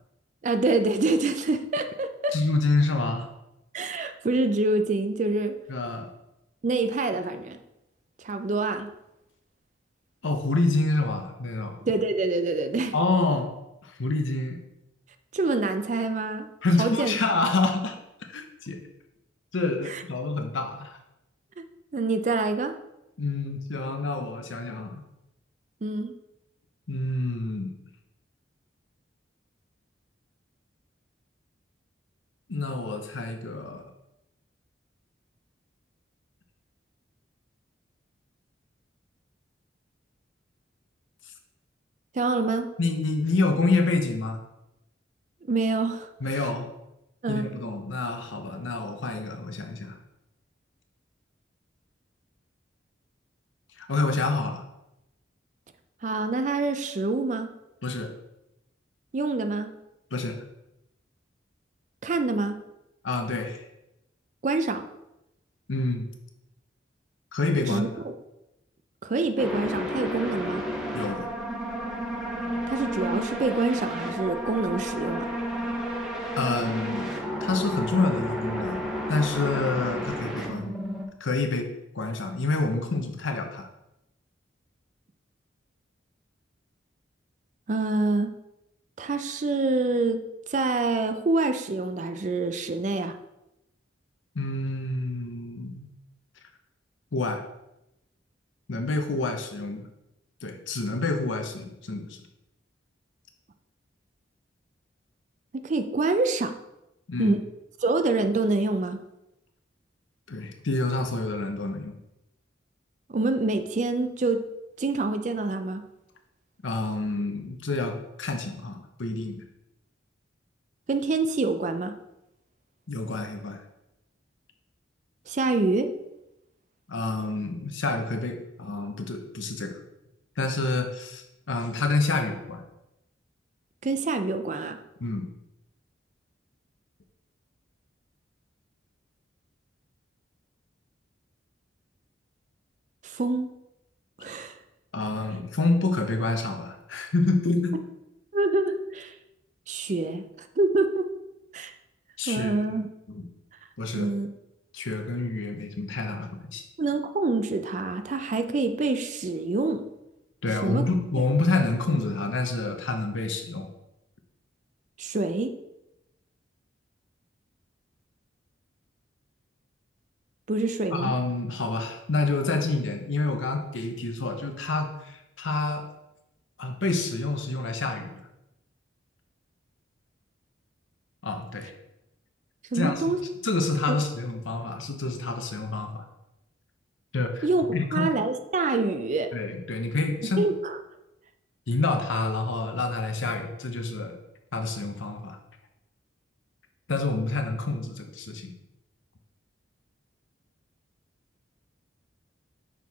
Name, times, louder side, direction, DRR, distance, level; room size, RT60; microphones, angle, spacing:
voice 1, 0.4-2.4 3.7-5.6 6.6-7.6 8.2-8.9 11.8-12.9 15.3-16.5 16.8-17.1 19.9-20.0 21.9-22.7 25.8-26.1 42.1-42.7 45.5-46.5 47.2-47.5 56.0-57.5 59.1-59.7 62.0-62.6 64.4-64.9 67.7-68.1 69.0-70.7 72.7-75.3 87.7-88.3 89.0-90.2 90.5-93.2 105.5-106.6 107.2-107.4 107.8-109.0 113.1-114.4 114.8-115.9 120.9-122.0 125.3-125.9 133.8-134.8 143.0-143.5 144.2-144.6 148.3-149.1 149.7-150.3 150.6-151.1 151.5-151.7 152.3-152.9 153.9-154.3 156.8-159.8 160.6-160.8 161.2-161.3 165.0-165.5 170.5-171.2 182.7-183.2 187.4-187.7 187.9-189.3 190.4-190.8, right 3 dB, 40° right, 9 dB, 0.4 m, -26 dB
voice 2, 2.3-3.3 5.7-6.1 10.2-11.8 12.9-13.5 13.8-14.6 16.6-18.0 18.3-18.8 19.5-21.0 23.2-25.0 26.9-27.7 32.5-33.9 42.8-44.4 46.2-46.7 47.3-50.0 53.8-54.6 57.8-58.1 60.1-60.4 63.0-63.6 65.7-66.1 67.3-67.9 70.9-71.3 76.4-77.1 77.4-80.7 81.2-81.7 81.9-83.7 94.3-95.9 97.1-97.4 98.7-99.9 100.4-102.2 107.1-107.4 110.3-111.9 116.6-119.4 122.9-123.6 126.9-129.8 130.4-132.6 135.0-135.3 144.9-147.7 152.2-152.5 153.1-153.3 153.8-154.1 154.7-156.6 160.4-163.7 170.9-175.9 176.6-178.2 181.2-181.7 182.7-183.0 183.4-186.0 187.1-187.5 187.7-188.1 189.3-190.4 191.7-194.2 194.5-195.4 196.9-198.5, left 3 dB, 90° left, 6 dB, 0.8 m, -28 dB
sound 1, 69.4-81.1, equal, 5° right, 0.8 m, -31 dB
6.0 x 4.5 x 3.5 m, 0.89 s
head